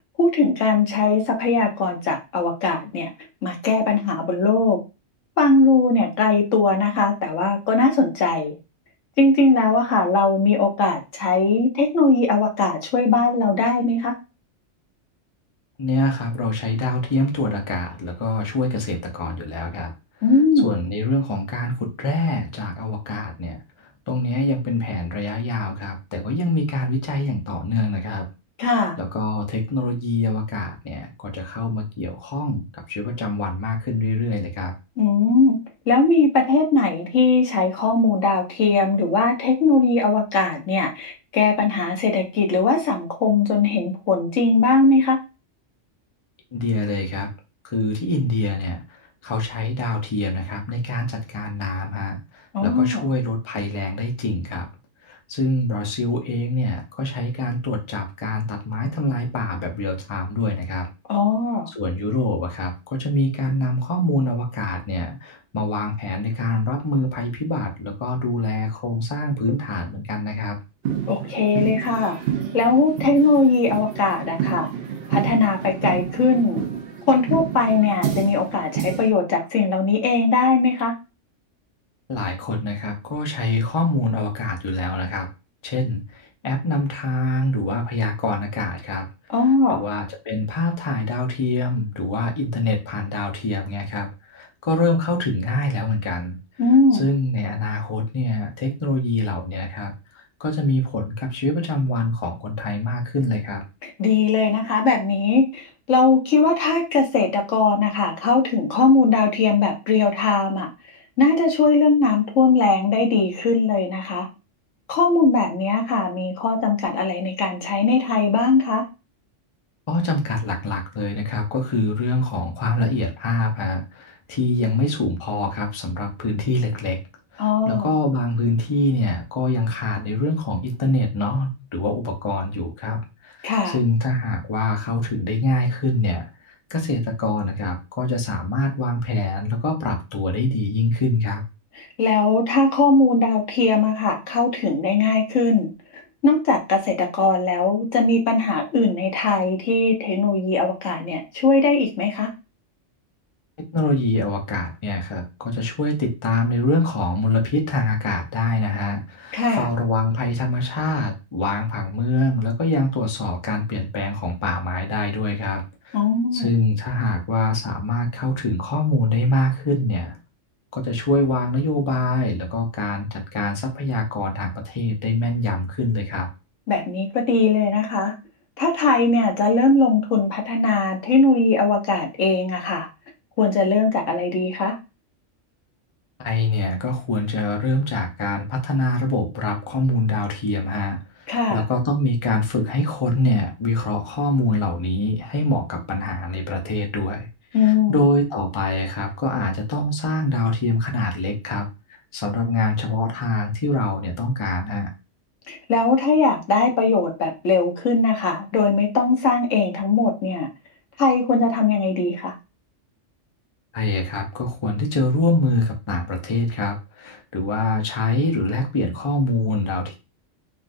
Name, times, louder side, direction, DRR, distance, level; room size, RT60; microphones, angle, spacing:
voice 1, 0.2-3.1 3.4-4.8 5.4-8.5 9.2-14.1 20.2-20.7 28.6-29.0 35.0-35.6 35.9-45.2 52.5-53.1 61.1-61.7 71.1-72.2 72.5-74.7 75.1-76.6 77.1-80.9 89.3-89.8 96.6-97.1 103.8-110.7 111.2-114.3 114.9-118.8 127.4-127.9 133.4-133.8 141.8-152.3 159.3-159.7 165.9-166.5 176.7-178.1 178.6-182.9 183.4-184.8 191.3-191.6 197.5-198.0 205.5-210.5 211.0-212.3, left 4 dB, 85° left, 2 dB, 1.2 m, -19 dB
voice 2, 15.8-19.9 20.6-23.6 24.1-28.3 29.0-34.7 46.5-47.3 47.6-48.8 49.2-54.7 55.1-60.9 61.7-70.6 82.1-85.3 85.6-89.1 89.7-96.4 97.0-99.9 100.4-103.6 119.9-127.0 127.3-141.4 153.7-166.0 166.3-170.2 170.7-176.3 186.2-197.3 197.6-204.9 213.7-220.0, left 2 dB, 35° left, 3 dB, 0.5 m, -24 dB
sound 1, 70.9-79.1, right 9 dB, 60° right, 0.7 m, -28 dB
3.7 x 2.3 x 2.5 m, 0.27 s
omnidirectional pair, 1.3 m